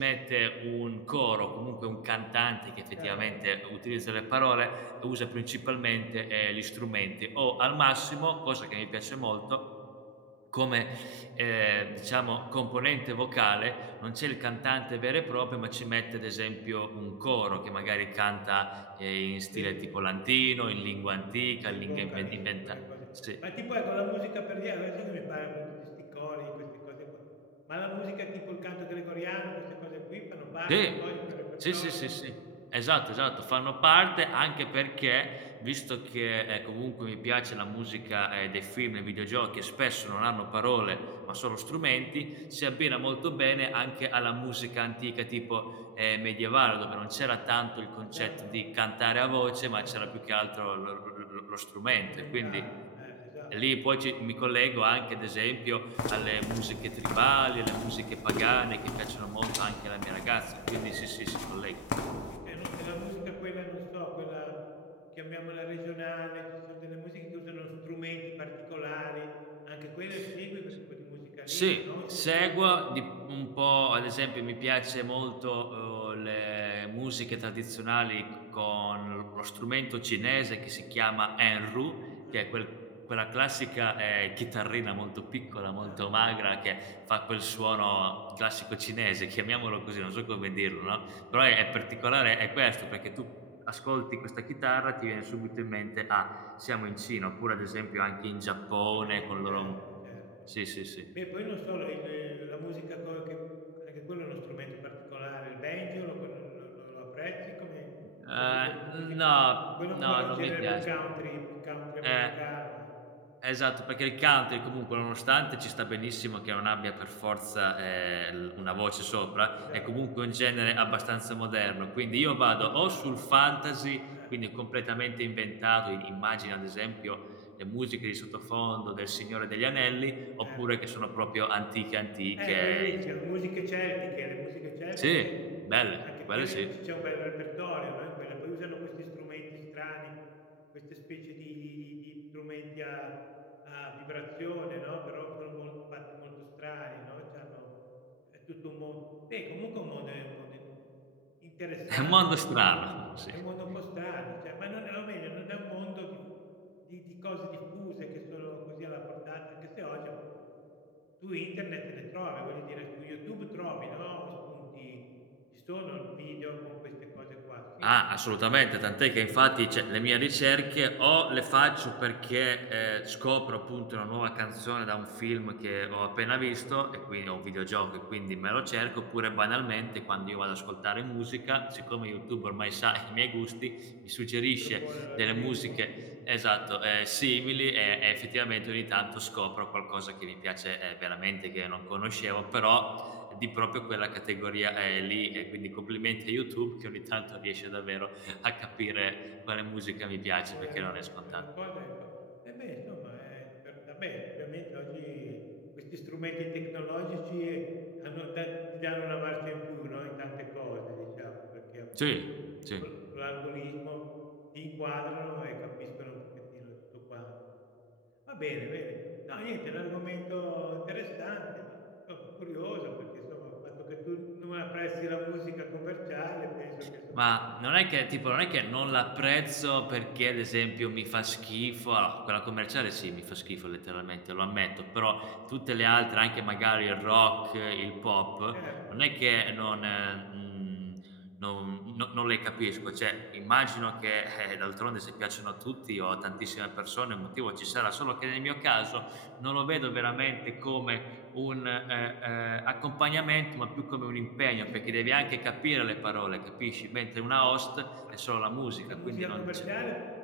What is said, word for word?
Mette un coro, comunque un cantante che effettivamente utilizza le parole e usa principalmente, ehm, gli strumenti o al massimo, cosa che mi piace molto, come, ehm, diciamo componente vocale non c'è il cantante vero e proprio, ma ci mette ad esempio un coro che magari canta, ehm, in stile tipo latino, in lingua antica, in Tipo lingua inven carino inventa quelle cose. sì. Ma tipo ecco la musica per dire adesso che mi parli appunto di 'sti cori, queste cose qua, ma la musica tipo il canto gregoriano, queste cose qui fanno parte Sì. poi di quel Sì, sì, sì, repertorio? sì. Esatto, esatto, fanno parte anche perché, visto che, ehm, comunque mi piace la musica, ehm, dei film e videogiochi e spesso non hanno parole, ma solo strumenti, si abbina molto bene anche alla musica antica tipo, ehm, medievale, dove non c'era tanto il concetto Certo. di cantare a voce, ma c'era più che altro lo lo lo lo strumento e quindi Strumentale, eh, esatto. lì poi ci mi collego anche ad esempio alle musiche tribali, alle musiche pagane che piacciono molto anche alla mia ragazza, quindi sì, sì, si collega. E no e la musica quella non so, quella chiamiamola regionale, ci son delle musiche che usano strumenti particolari, anche quelle segui quel tipo di musica lì, Sì, conosci? seguo di un po' ad esempio mi piace molto, uhm, le musiche tradizionali con lo strumento cinese che si chiama Enru, che è Ah. quel quella classica, ehm, chitarrina molto piccola, molto Ah. magra che fa quel suono classico cinese, chiamiamolo così, non so come dirlo, no, però è è particolare è questo, perché tu ascolti questa chitarra, ti viene subito in mente: "Ah, siamo in Cina", oppure ad esempio anche in Giappone Eh, con certo, loro certo. sì, sì, sì. Beh, poi non solo il la musica co che anche quello è uno strumento particolare, il banjo lo con lo lo lo apprezzi come quel tipo di Ehm, musica? no, Quello un po' no, è un non mi genere più piace. country più country Eh, americano, eh. esatto, perché il country comunque nonostante ci sta benissimo che non abbia per forza, ehm, l una voce sopra, è Certo. comunque un genere abbastanza moderno, quindi io vado o sul fantasy, Eh. quindi completamente inventato, i immagina ad esempio le musiche di sottofondo del Signore degli Anelli, Eh. oppure che sono proprio antiche, Eh, quelle lì antiche diciamo musiche celtiche, le musiche celtiche Sì, belle, anche quelle quelle c sì. c'è un bel repertorio, no, in quelle. Poi usano questi strumenti strani, queste specie di di di di strumenti a a vibrazione, no, però sono mol fatti molto strani, no, c'hanno è tutto un mon beh, comunque un mondo è un mondo in È un interessante mondo comunque. strano, sì. È un mondo un po' strano, cioè ma non è o meglio, non è un mondo di di di cose diffuse che sono così alla portata, anche se oggi appunto su internet ne trovi, voglio dire su YouTube trovi, no, spunti ci sono video con queste cose qua, sì. Ah, assolutamente, tant'è che infatti cioè le mie ricerche o le faccio perché, ehm, scopro appunto una nuova canzone da un film che ho appena visto e quindi o un videogioco e quindi me lo cerco, oppure banalmente quando io vado ad ascoltare musica, siccome YouTube ormai sa i miei gusti, mi Ti propone suggerisce delle l'algoritmo. musiche esatto, ehm, simili e e effettivamente ogni tanto scopro qualcosa che mi piace, ehm, veramente che non conoscevo, però di proprio quella categoria, ehm, lì e quindi complimenti a YouTube che ogni tanto riesce davvero a capire quale musica mi piace, perché non è Certo, è una scontato. cosa ecco eh beh, insomma è per vabbè, ovviamente oggi questi strumenti tecnologici hanno da ti danno una marcia in più, no, in tante cose diciamo, perché appunto Sì, col sì. con l'algoritmo ti inquadrano e capiscono un pochettino tutto quanto. Va bene, bene. No niente, è un argomento interessante, ma insomma curioso perché insomma il fatto che tu non apprezzi la musica commerciale penso che insomma Ma non è che tipo non è che non l'apprezzo perché ad esempio mi fa schifo, allora quella commerciale sì, mi fa schifo letteralmente, lo ammetto, però tutte le altre, anche magari il rock, il pop, non Certo. è che non mhmm, non no non le capisco, cioè immagino che, eh, d'altronde se piacciono a tutti o a tantissime persone un motivo ci sarà, solo che nel mio caso non lo vedo veramente come un, ehm, ehm, accompagnamento, ma più come un impegno, perché devi anche capire le parole, capisci? Mentre una host Ma è solo la musica, la quindi musica non c'è commerciale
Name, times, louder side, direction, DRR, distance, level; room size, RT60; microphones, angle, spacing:
voice 1, 0.0-2.7 3.0-9.6 10.5-18.7 19.0-22.8 23.2-23.4 30.7-30.9 31.6-32.3 32.7-41.0 41.3-45.7 46.0-52.6 53.5-61.8 70.1-70.2 71.5-71.8 72.1-78.3 78.5-82.0 82.3-82.7 83.1-93.3 93.7-96.3 96.6-99.7 100.5-101.1 108.2-109.6 109.9-110.8 112.0-112.3 113.4-124.0 124.3-127.2 127.6-133.0 135.0-135.3 135.7-136.0 136.3-136.7 151.9-153.4 167.8-184.8 185.2-185.9 186.3-192.9 193.3-199.2 199.5-201.4 211.9-212.3 212.7-212.8 227.1-238.6 238.9-241.0 241.4-257.9 258.1-259.5, right 6 dB, 65° right, 12 dB, 0.4 m, -31 dB
voice 2, 21.7-22.4 22.6-23.1 23.4-27.1 27.7-30.7 31.0-32.1 48.1-48.6 49.7-49.9 51.9-52.7 53.0-53.5 60.2-60.4 62.4-64.6 65.2-69.3 69.7-72.5 82.2-82.4 85.8-86.0 91.3-91.4 98.9-99.7 100.0-100.2 101.1-103.4 103.8-107.9 108.3-109.3 109.8-112.9 119.6-119.9 122.5-123.1 124.1-124.3 130.4-130.6 132.4-135.3 136.0-139.5 139.7-140.1 140.7-143.1 143.6-146.3 146.6-147.7 148.5-149.0 149.3-150.6 151.4-152.4 153.3-156.2 156.9-160.1 161.2-165.0 165.5-167.9 184.6-185.8 186.3-186.5 200.5-200.8 201.2-201.9 202.4-205.4 205.8-207.6 208.0-211.4 211.7-211.9 212.8-214.0 214.5-216.2 216.5-216.7 217.1-217.3 218.3-218.9 219.3-221.8 222.1-227.3 238.5-238.8 254.5-254.9 255.2-255.3 256.8-256.9 258.9-260.0, left 1 dB, 55° left, 3 dB, 1.1 m, -39 dB
sound 1, 56.0-62.4 62.6-63.1, left 2 dB, 80° left, 0.8 m, -36 dB
9.8 x 6.8 x 4.5 m, 2.7 s
head